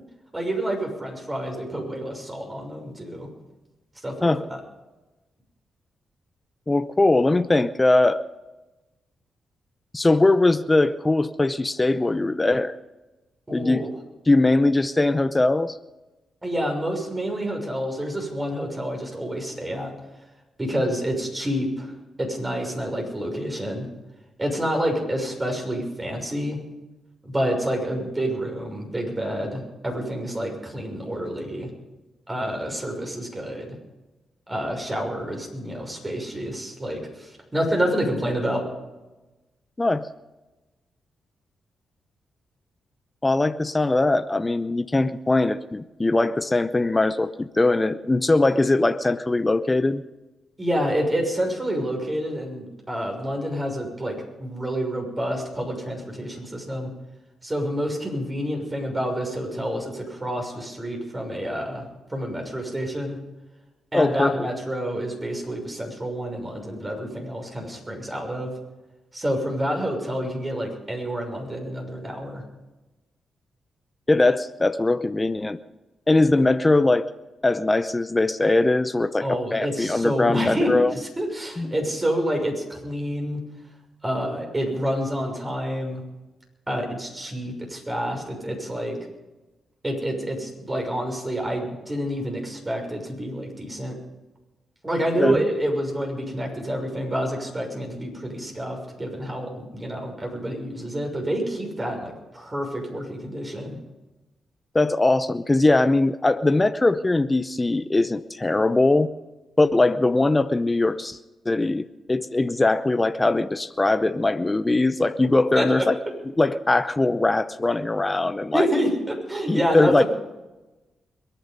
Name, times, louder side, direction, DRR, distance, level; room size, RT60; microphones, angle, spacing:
voice 1, 0.3-3.3 4.0-4.6 13.5-13.9 16.4-19.9 20.6-23.9 24.4-26.6 27.2-31.7 32.3-33.7 34.5-38.6 50.6-56.9 57.4-63.2 63.9-68.5 69.1-72.4 79.2-83.4 84.0-86.0 86.7-89.0 89.8-94.0 94.8-103.8 115.5-115.9 118.5-120.1, equal, 25° right, 2 dB, 6.3 m, -28 dB
voice 2, 6.7-8.2 9.9-12.7 13.5-13.8 14.3-15.8 39.8-40.1 43.2-50.0 63.9-64.5 74.1-75.6 76.1-77.1 77.4-80.9 81.6-81.7 95.2-95.4 104.7-109.1 109.6-111.2 111.5-116.0 116.4-118.7 119.5-120.0, left 2 dB, 25° left, 13 dB, 0.7 m, -21 dB
22.5 x 10.0 x 5.3 m, 1.1 s
hypercardioid pair, 40°, 0 cm